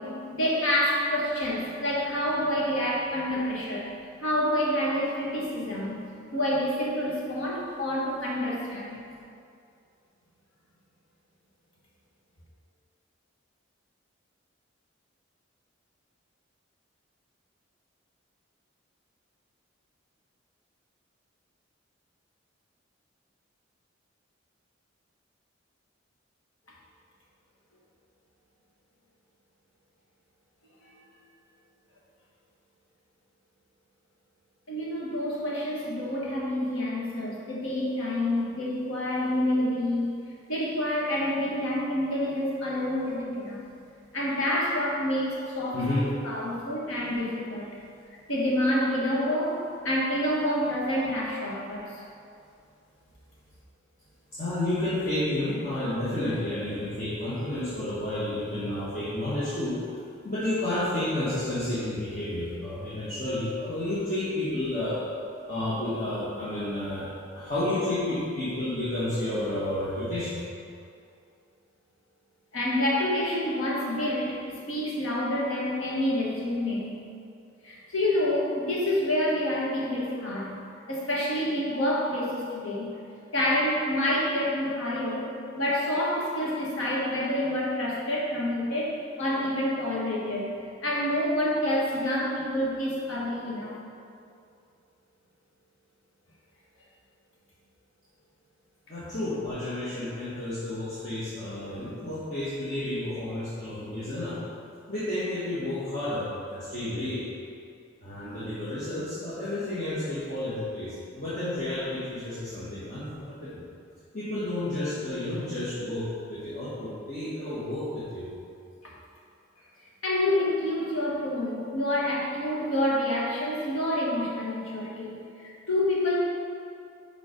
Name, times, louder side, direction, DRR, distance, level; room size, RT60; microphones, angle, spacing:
voice 1, 0.0-3.9 4.2-6.0 6.3-9.0 30.8-31.0 34.7-40.1 40.5-43.6 44.1-47.7 48.3-52.0 72.5-77.0 77.6-80.5 80.9-82.9 83.3-85.3 85.5-90.5 90.8-93.7 118.8-118.9 120.0-126.2, left 1 dB, 85° left, -4 dB, 1.3 m, -28 dB
voice 2, 45.7-46.1 54.4-59.8 60.2-65.0 65.5-67.0 67.3-70.4 98.9-104.4 104.9-107.2 108.0-113.6 114.1-118.3, left 1 dB, 35° left, -13 dB, 1.3 m, -31 dB
5.0 x 4.7 x 5.1 m, 2.4 s
head